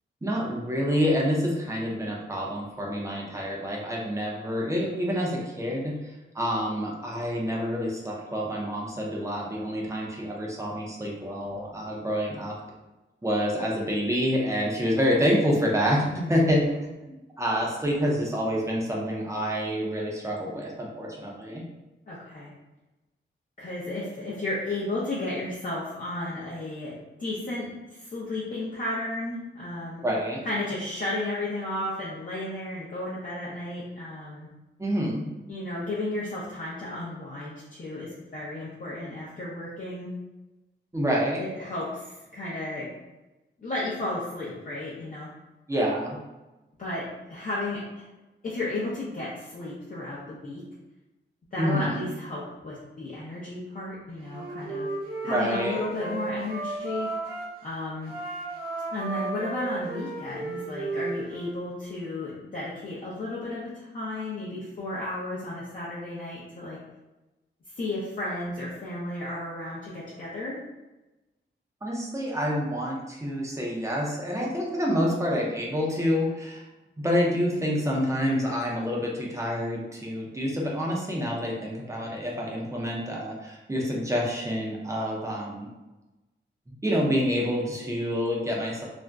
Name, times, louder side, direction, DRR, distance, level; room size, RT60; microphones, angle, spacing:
voice 1, 0.2-12.6 13.2-16.7 17.4-21.6 30.0-30.4 34.8-35.3 40.9-41.4 45.7-46.2 51.6-52.0 55.2-55.8 71.8-76.7 77.0-85.7 86.7-88.8, equal, 15° right, -3 dB, 0.5 m, -27 dB
voice 2, 16.1-16.8 22.1-22.5 23.6-30.0 30.4-34.5 35.5-40.1 41.4-42.9 43.6-45.3 46.8-48.0 48.4-50.6 51.5-54.9 55.2-57.1 57.6-58.1 58.9-66.8 67.8-70.6, left 2 dB, 40° left, -8 dB, 0.6 m, -33 dB
Wind instrument woodwind instrument, 54.2-57.5 58.0-61.6, right 3 dB, 50° right, 0.8 m, -34 dB
2.5 x 2.0 x 3.4 m, 1.0 s
wide cardioid pair, 160°, 20 cm